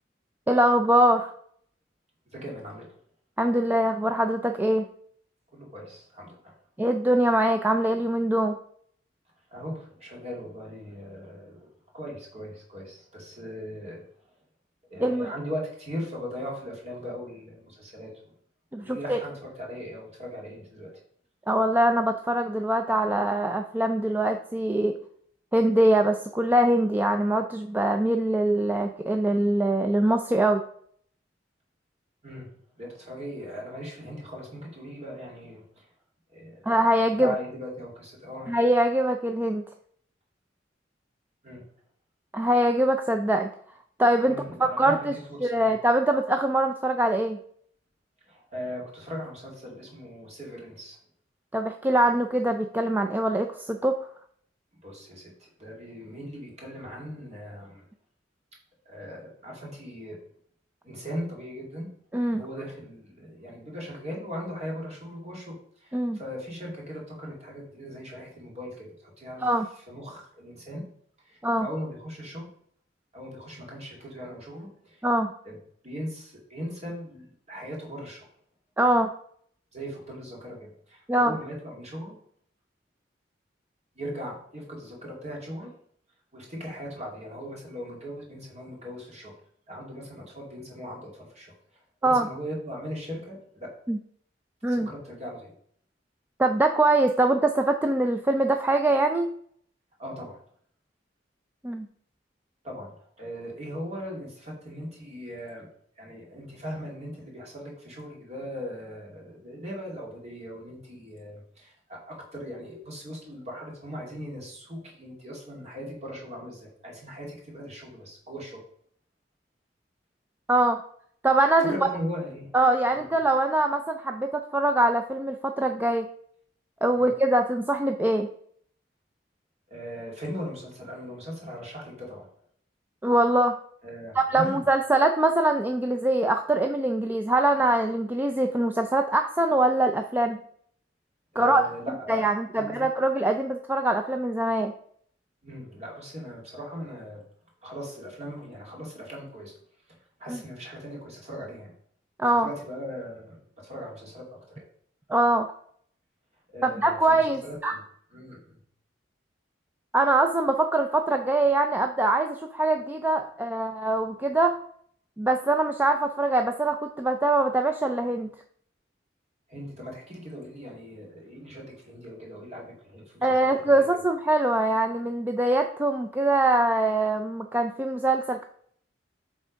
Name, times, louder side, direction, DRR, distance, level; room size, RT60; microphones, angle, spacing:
voice 1, 0.5-1.3 3.4-4.9 6.8-8.6 15.0-15.3 18.7-19.2 21.5-24.9 25.5-30.6 36.7-37.3 38.5-39.7 42.3-43.5 44.0-45.1 45.4-47.4 51.5-54.0 62.1-62.4 65.9-66.2 69.4-69.7 71.4-71.7 75.0-75.3 78.8-79.1 81.1-81.4 92.0-92.3 93.9-94.0 94.6-94.9 96.4-99.3 101.6-101.9 120.5-120.8 121.2-121.8 122.5-126.1 126.8-128.3 133.0-133.6 134.2-140.4 141.4-141.6 142.1-144.7 150.3-150.4 152.2-152.5 155.1-155.5 156.6-157.7 159.9-164.6 165.2-168.3 173.2-178.5, right 1 dB, 10° right, 5 dB, 0.4 m, -23 dB
voice 2, 2.3-3.0 5.5-6.5 9.5-14.0 14.9-18.1 18.8-21.0 32.2-32.5 32.8-35.9 36.3-36.8 37.2-38.5 41.4-41.6 44.3-45.7 48.3-51.0 54.8-57.8 58.9-60.1 60.8-61.9 62.3-69.5 69.8-70.8 71.2-72.5 73.1-75.0 75.4-75.6 75.8-78.3 79.7-82.1 83.9-85.7 86.3-89.3 89.7-93.7 94.7-95.5 100.0-100.4 102.6-105.7 106.0-118.6 121.6-122.5 122.9-123.2 126.9-127.1 129.7-132.3 133.8-134.7 141.3-142.2 142.5-142.9 145.4-147.2 147.6-149.5 150.2-151.7 152.4-154.6 156.5-157.8 158.1-158.5 169.5-173.9, equal, 35° right, -1 dB, 2.4 m, -39 dB
7.8 x 3.6 x 5.1 m, 0.62 s
head